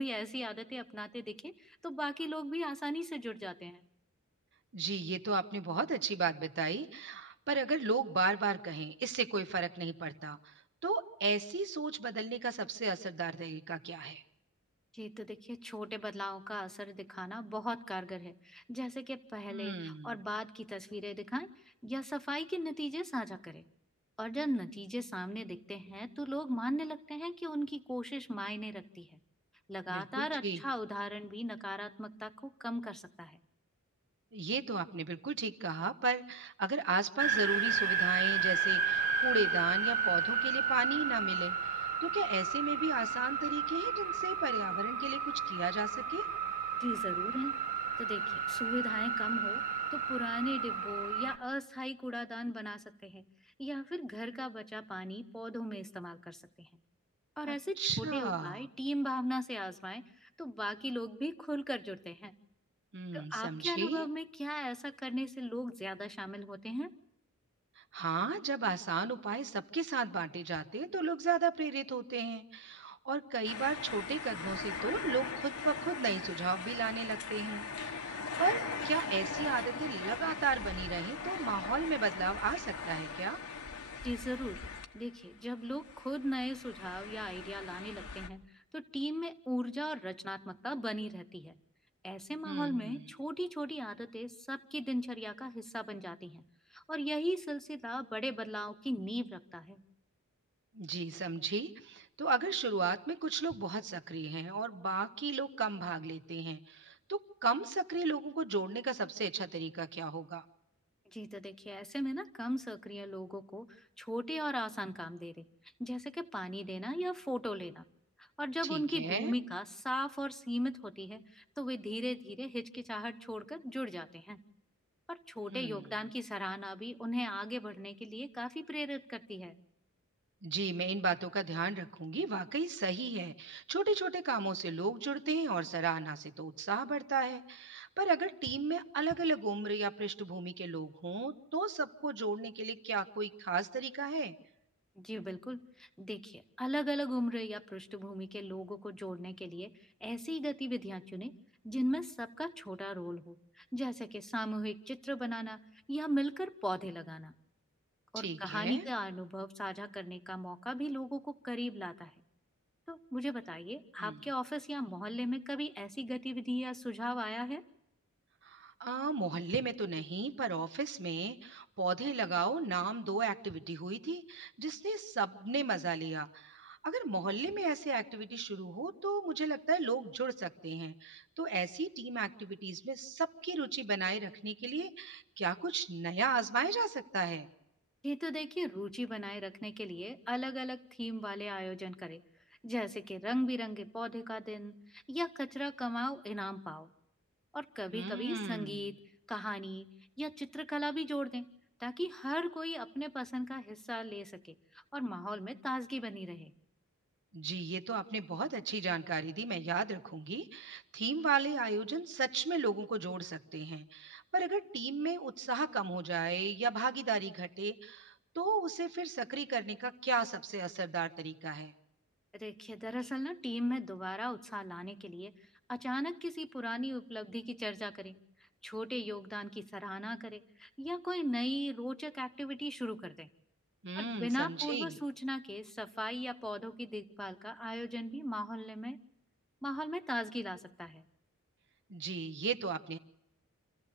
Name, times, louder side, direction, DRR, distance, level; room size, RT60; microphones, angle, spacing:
voice 1, 0.0-3.8 14.9-21.5 21.8-23.6 24.2-29.2 29.7-33.4 46.8-47.5 48.0-49.6 49.9-53.2 53.6-56.7 57.4-62.3 63.1-66.9 84.0-84.6 84.9-91.6 92.0-96.4 96.7-99.8 111.1-115.4 115.8-117.8 118.2-124.4 125.1-129.6 145.0-149.7 150.0-151.3 151.6-155.6 155.9-157.3 158.1-162.1 162.9-167.6 188.0-192.2 192.6-196.9 197.5-199.0 199.3-199.9 200.2-201.5 201.8-206.5 222.3-225.3 225.7-228.2 228.6-233.3 234.0-239.0 239.6-241.1, equal, ahead, 7 dB, 1.0 m, -38 dB
voice 2, 4.7-10.5 10.8-14.2 19.5-20.2 29.9-30.6 34.3-45.2 45.5-46.3 57.4-58.6 62.9-64.1 67.8-83.4 92.4-93.0 100.7-110.4 118.6-119.3 125.5-125.8 130.4-144.3 158.2-158.8 164.0-164.2 168.4-187.5 197.9-198.8 207.3-221.7 233.8-235.0 241.9-243.0, right 4 dB, 55° right, 10 dB, 0.9 m, -35 dB
sound 1, 37.2-51.4, right 7 dB, 35° right, 1.9 m, -32 dB
sound 2, 73.5-85.3 85.6-88.3, left 5 dB, 75° left, 1.2 m, -40 dB
27.0 x 15.0 x 6.9 m, 0.82 s
head